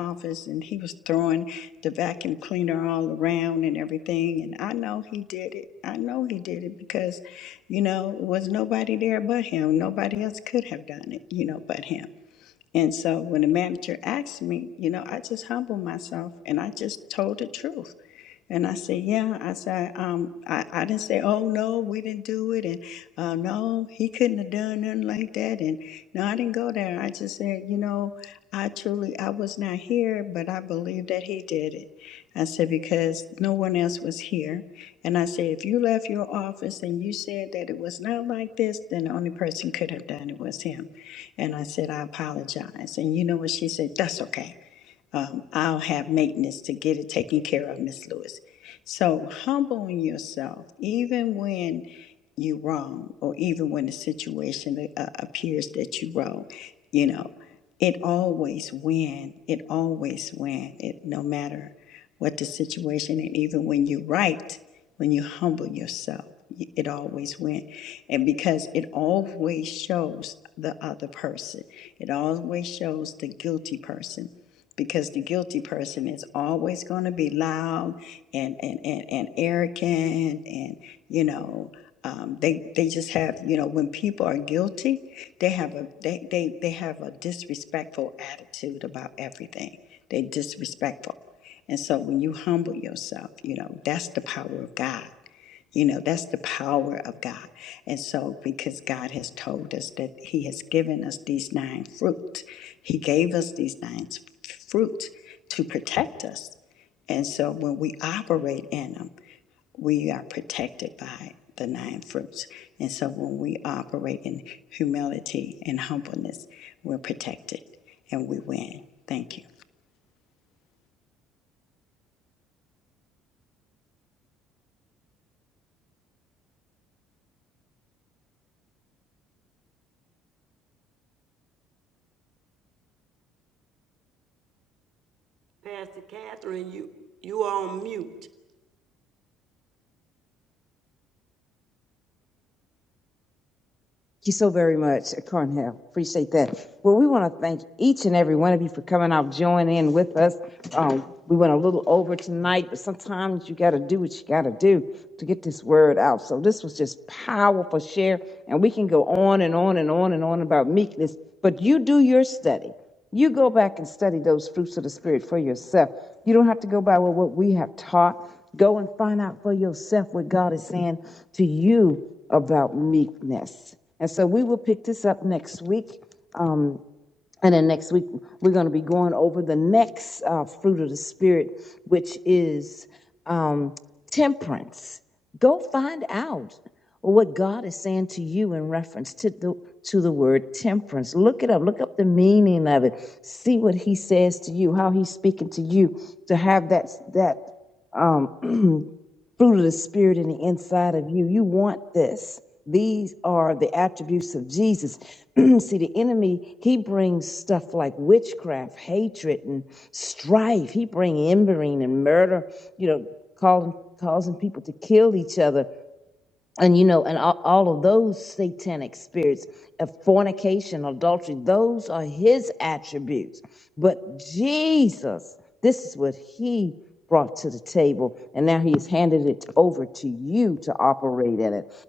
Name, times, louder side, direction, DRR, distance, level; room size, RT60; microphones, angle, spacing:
voice 1, 0.0-12.1 12.7-44.5 45.1-52.1 52.4-57.3 57.8-64.6 65.0-66.2 66.5-74.3 74.8-81.7 82.0-89.7 90.1-91.1 91.4-95.1 95.4-106.5 107.1-109.4 109.8-111.3 111.6-117.6 118.1-118.8 119.1-119.4, left 11 dB, 70° left, 13 dB, 1.5 m, -28 dB
voice 2, 135.6-136.9 137.2-138.1, right 9 dB, 60° right, 11 dB, 3.3 m, -32 dB
voice 3, 144.2-146.5 146.8-150.3 150.6-154.8 155.2-158.2 158.5-161.1 161.4-162.7 163.1-165.9 166.3-168.1 168.5-171.0 171.3-172.0 172.3-173.5 174.0-175.8 176.3-176.8 177.4-178.0 178.4-181.5 181.9-182.7 183.3-183.7 184.1-184.6 185.4-186.5 187.0-189.5 189.8-192.9 193.3-196.9 197.1-197.3 197.9-198.8 199.4-202.2 202.7-209.6 209.9-212.4 212.8-213.1 213.4-213.7 214.0-215.6 216.6-219.4 219.8-223.3 223.8-225.2 225.6-226.1 226.4-226.7 227.1-231.6, left 3 dB, 25° left, 15 dB, 1.1 m, -21 dB
30.0 x 19.0 x 9.3 m, 1.1 s
supercardioid pair, 70°, 0 cm